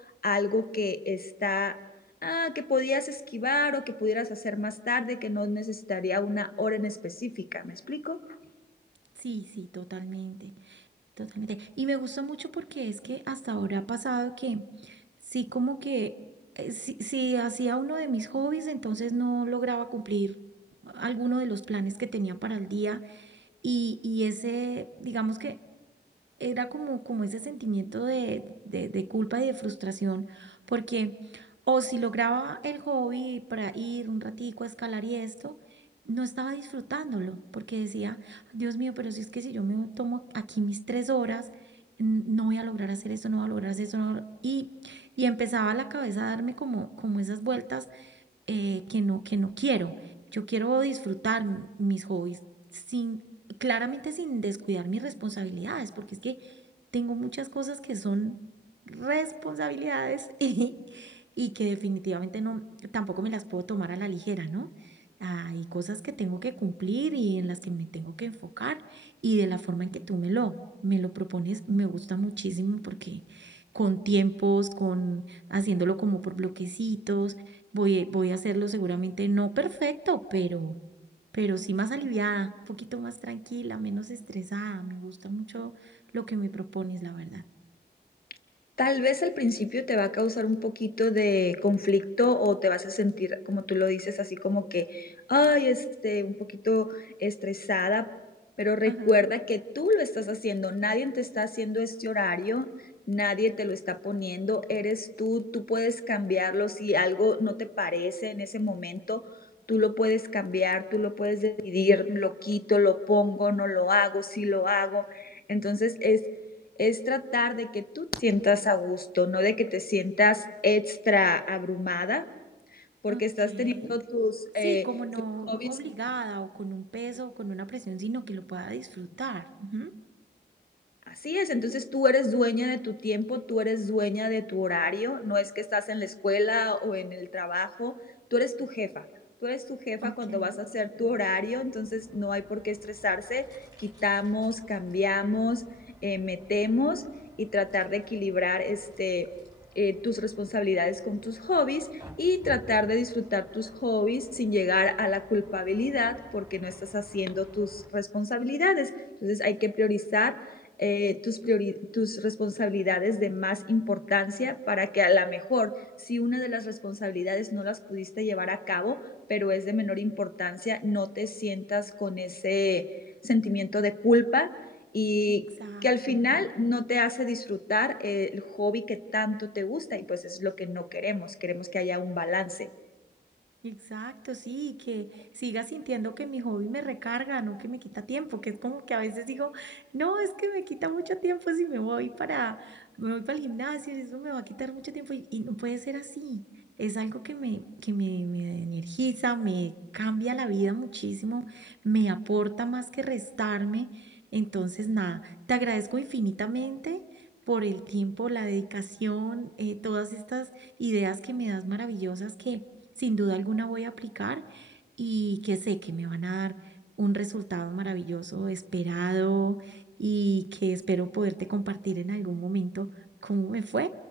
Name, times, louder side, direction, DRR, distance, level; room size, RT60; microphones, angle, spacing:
voice 1, 0.2-1.7 2.2-8.2 88.8-96.4 96.6-98.1 98.6-102.7 103.1-109.2 109.7-116.2 116.8-122.3 122.7-124.9 125.5-125.9 131.1-137.9 138.3-138.9 139.4-143.5 143.8-145.6 146.0-147.0 147.4-149.3 149.8-158.9 159.2-160.4 160.8-165.7 166.0-169.0 169.3-172.8 173.2-174.5 174.9-175.4 175.8-182.7, left 3 dB, 55° left, 11 dB, 1.6 m, -27 dB
voice 2, 9.2-10.8 11.2-15.0 15.3-16.1 16.6-20.3 20.8-25.5 26.4-35.5 36.1-41.4 42.0-48.2 48.5-52.4 52.7-53.2 53.6-56.5 56.9-58.3 58.9-62.6 62.9-70.6 70.8-80.7 81.3-87.4 98.9-99.2 123.1-123.9 124.6-129.9 140.0-140.6 175.3-175.8 183.6-196.4 196.8-207.0 207.5-212.6 213.0-222.9 223.2-223.9, right 4 dB, 85° right, 13 dB, 1.2 m, -30 dB
sound 1, 141.0-157.9, right 1 dB, 20° right, 6.0 m, -53 dB
29.0 x 28.5 x 6.9 m, 1.0 s
wide cardioid pair, 50°, 18 cm